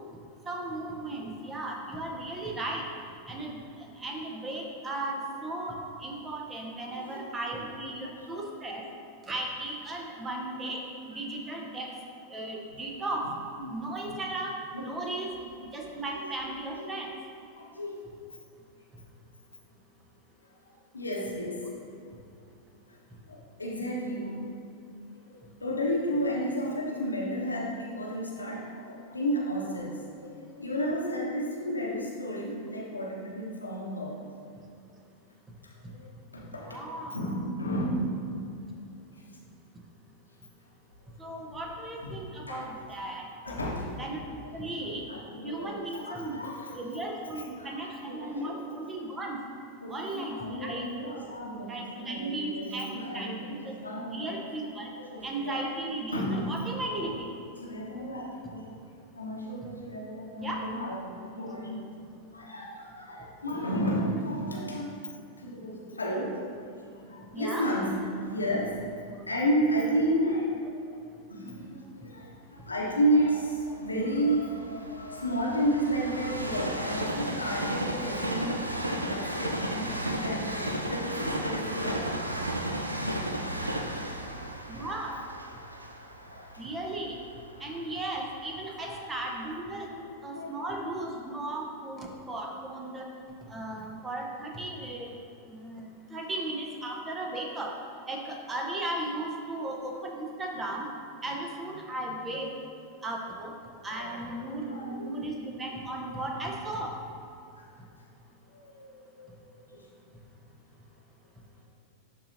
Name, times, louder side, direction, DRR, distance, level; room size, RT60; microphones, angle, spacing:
voice 1, 0.5-2.8 3.3-3.6 4.0-5.7 6.0-8.8 9.3-10.8 11.1-11.9 12.3-13.3 13.7-14.6 14.8-15.3 15.7-17.1 36.6-37.1 41.2-43.2 44.0-44.2 44.5-45.0 45.4-49.4 49.9-51.3 51.7-53.7 54.1-54.9 55.2-57.3 60.4-60.6 67.3-67.6 84.7-85.2 86.6-87.2 87.6-89.9 90.2-93.1 93.5-95.1 95.5-97.7 98.1-100.9 101.2-102.5 103.0-103.5 103.8-107.0, right 2 dB, 15° right, 0 dB, 0.9 m, -36 dB
voice 2, 6.8-7.3 7.5-7.6 8.0-8.4 12.7-12.8 13.6-13.7 14.7-14.9 15.8-16.3 16.8-17.0 17.6-18.0 20.6-21.6 22.9-23.0 23.3-24.5 25.1-34.3 35.6-36.8 37.1-38.2 39.3-39.4 42.0-42.2 42.5-42.7 43.4-44.0 44.3-47.0 47.6-48.6 49.8-54.7 55.0-55.6 56.1-56.5 56.8-57.1 57.6-58.8 59.1-62.0 62.3-64.9 65.4-66.4 66.9-70.6 70.9-71.0 71.3-82.3 83.2-83.3 84.1-84.3 86.3-86.6 88.8-89.3 89.8-90.6 91.1-91.3 103.9-105.1 105.9-106.2 107.6-107.7 108.5-109.9, equal, 80° left, -3 dB, 1.0 m, -33 dB
Train, 72.8-88.7 89.3-89.4, right 1 dB, 85° right, 0.4 m, -34 dB
11.5 x 3.9 x 2.6 m, 2.6 s
figure-of-eight pair, 90°, 0 cm